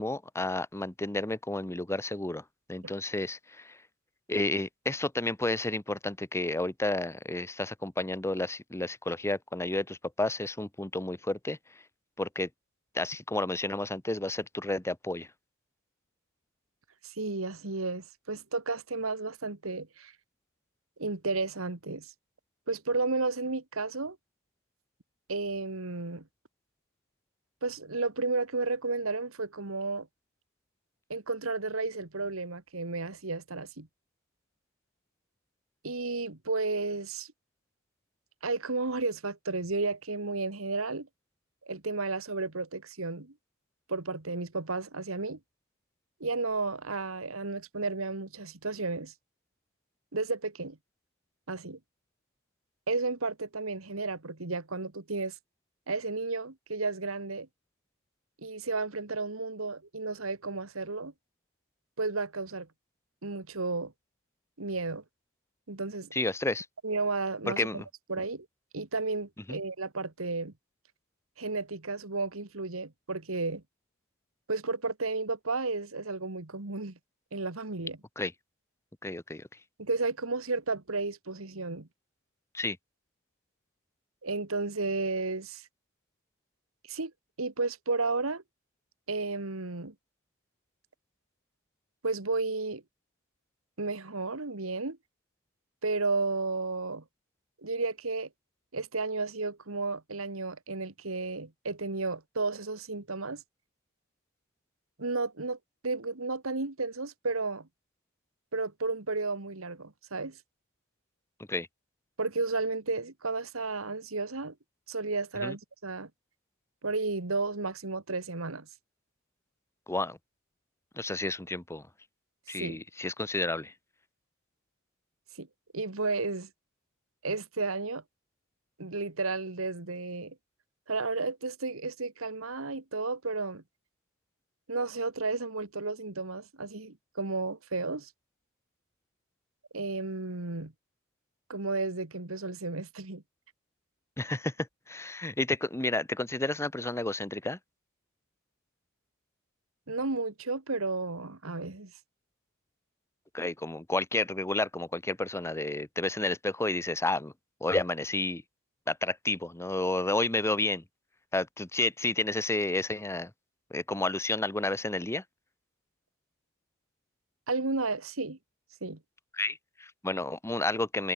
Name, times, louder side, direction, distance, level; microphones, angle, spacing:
voice 1, 0.0-2.4 2.7-3.8 4.3-11.6 12.2-12.5 12.9-15.3 66.1-66.7 67.5-67.8 69.5-69.6 78.2-78.3 79.0-79.4 82.5-82.8 111.5-111.7 115.4-115.5 119.9-120.2 121.0-121.8 122.5-123.7 144.2-147.6 153.3-157.3 157.6-158.4 158.9-160.8 161.3-163.3 163.7-165.2 169.3-171.1, left 2 dB, 15° left, 1.0 m, -31 dB
voice 2, 17.0-20.1 21.0-22.1 22.7-24.2 25.3-26.2 27.6-30.1 31.1-33.9 35.8-37.3 38.4-41.1 41.6-43.3 43.9-45.4 46.2-49.1 50.1-50.8 51.5-51.8 52.9-55.4 55.9-57.5 58.4-61.1 62.0-62.7 63.2-63.9 64.6-65.0 65.7-66.1 66.8-67.7 68.1-68.5 68.7-70.5 71.4-73.6 74.5-77.0 77.3-78.0 79.8-81.9 84.2-85.7 86.9-87.1 87.4-88.4 89.1-89.9 92.0-92.8 93.8-95.0 95.8-97.0 97.6-98.3 98.7-103.4 105.0-105.6 105.8-107.7 108.5-110.4 112.2-114.5 114.9-116.1 116.8-118.7 122.6-122.8 125.4-125.5 125.7-126.5 127.2-128.0 128.8-130.4 130.9-133.6 134.7-138.1 139.7-140.7 141.5-143.2 149.9-151.9 167.5-168.4 168.8-169.0, right 3 dB, 75° right, 1.9 m, -32 dB
head